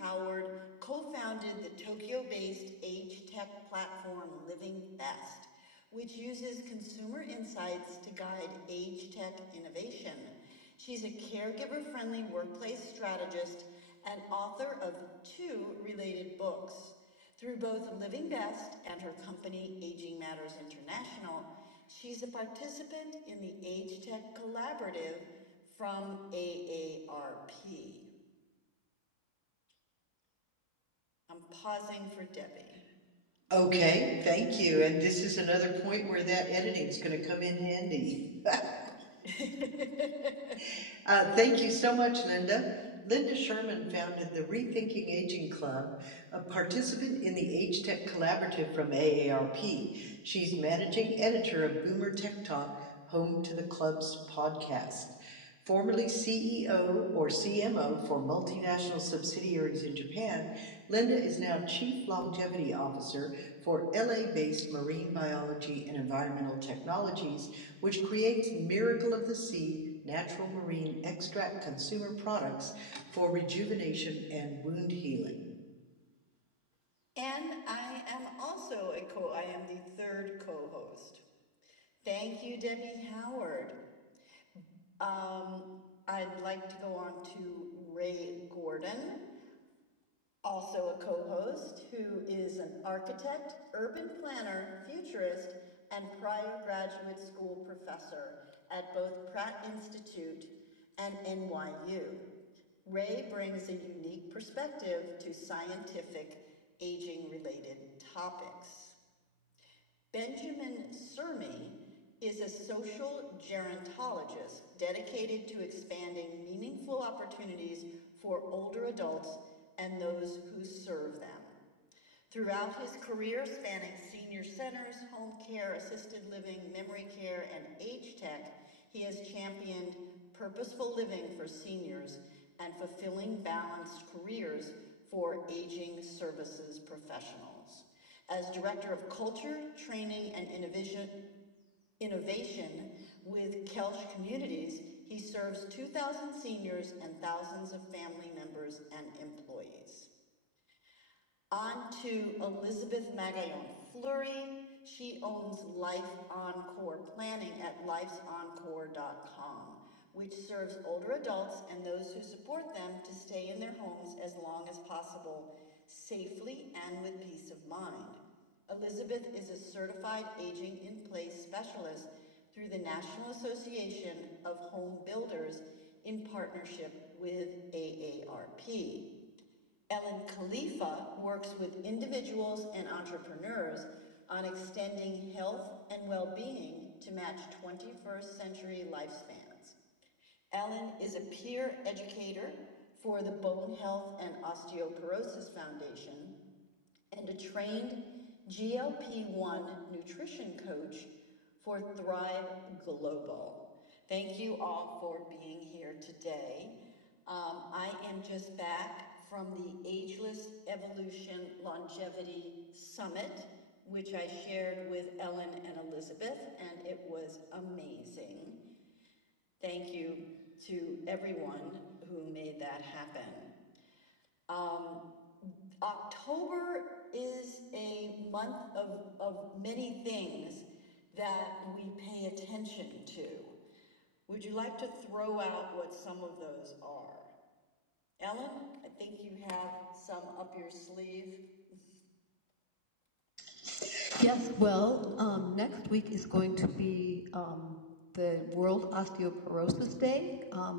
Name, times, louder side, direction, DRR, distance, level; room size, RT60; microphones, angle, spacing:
voice 1, 0.0-25.3 25.7-28.0 31.3-32.8 39.2-40.8 77.2-81.2 81.6-83.7 84.2-84.7 85.0-85.7 86.1-89.6 90.4-93.4 93.7-98.4 98.7-100.5 101.0-102.3 102.9-106.3 106.8-108.9 109.6-109.8 110.1-111.8 112.2-119.4 119.8-121.5 121.9-130.0 130.3-141.1 142.0-150.1 150.8-151.1 151.5-154.5 154.8-168.2 168.7-179.0 179.9-189.7 190.2-192.6 193.0-196.3 197.1-201.1 201.6-203.6 203.8-206.7 207.3-208.9 209.2-213.5 213.9-218.5 219.6-220.3 220.6-223.5 223.9-224.1 224.5-225.0 225.4-225.6 225.8-226.9 227.1-234.0 234.3-237.3 238.2-241.4 241.7-241.8, left 3 dB, 55° left, 6 dB, 3.4 m, -41 dB
voice 2, 33.5-38.2 38.4-38.9 40.6-42.7 43.0-69.8 70.0-75.3, right 1 dB, 70° right, 3 dB, 4.1 m, -32 dB
voice 3, 243.4-247.8 248.1-250.7, left 1 dB, 20° left, 7 dB, 1.7 m, -32 dB
28.0 x 22.0 x 8.9 m, 1.4 s
omnidirectional pair, 1.6 m